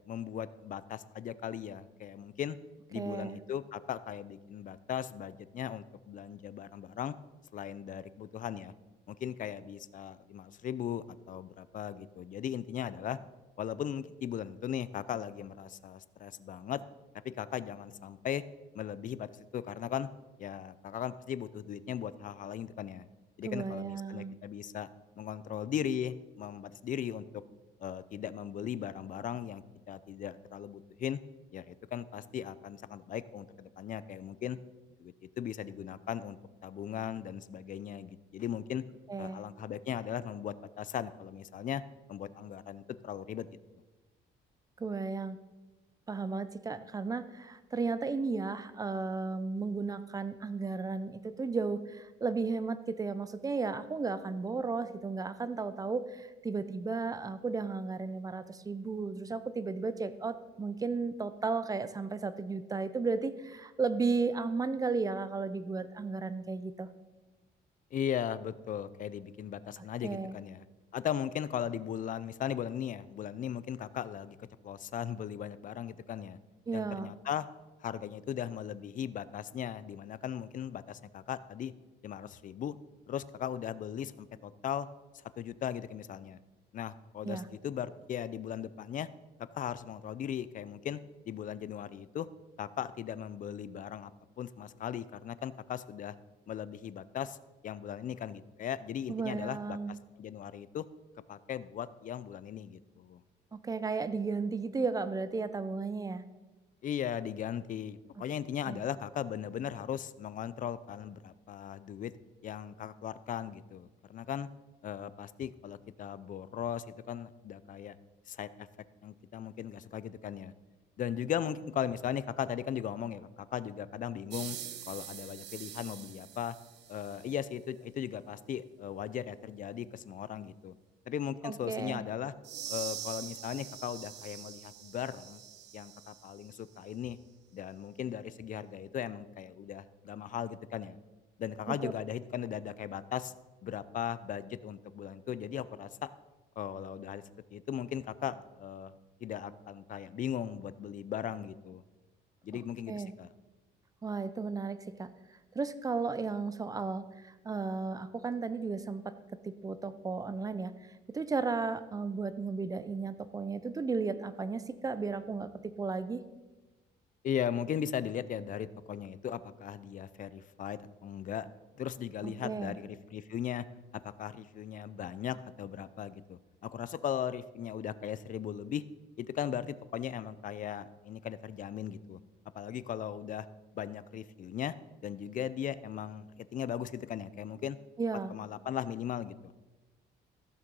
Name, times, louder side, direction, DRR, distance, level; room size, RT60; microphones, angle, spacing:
voice 1, 0.0-2.6 2.9-7.1 7.5-8.7 9.1-13.2 13.6-16.8 17.4-18.4 18.7-20.1 20.4-23.1 23.4-24.9 25.2-27.2 27.8-31.2 31.5-34.6 35.0-36.4 36.6-38.8 39.2-41.8 42.1-43.5 67.9-70.6 70.9-74.4 74.6-76.4 76.7-77.5 77.8-81.7 82.0-82.7 83.1-84.9 85.1-86.4 86.7-89.1 89.5-91.0 91.3-92.3 92.6-94.1 94.4-96.1 96.5-97.4 97.6-99.8 100.2-100.8 101.3-103.2 106.8-112.1 112.4-114.5 114.8-118.0 118.3-118.7 119.0-120.5 121.0-124.6 124.9-126.6 126.9-130.7 131.1-132.3 132.7-135.4 135.7-137.2 137.5-141.0 141.4-143.3 143.6-146.1 146.6-147.2 147.5-151.8 152.4-153.3 167.2-171.5 171.8-173.6 174.0-178.8 179.2-182.2 182.5-183.5 183.7-184.7 185.0-187.8 188.3-189.5, left 9 dB, 40° left, 16 dB, 0.5 m, -38 dB
voice 2, 2.9-3.4 23.5-24.4 39.1-39.4 44.8-45.4 46.1-66.9 69.8-70.4 76.7-77.1 87.2-87.5 99.1-100.0 103.5-106.2 108.7-108.8 131.4-132.0 141.7-141.9 152.9-153.1 154.0-155.1 155.5-159.1 159.4-166.2 172.2-172.8 188.0-188.3, right 4 dB, 20° right, 13 dB, 0.6 m, -34 dB
sound 1, 124.3-127.4 132.4-136.5, right 10 dB, 65° right, 0.8 m, -44 dB
15.0 x 6.7 x 5.4 m, 1.2 s
cardioid pair, 135°, 20 cm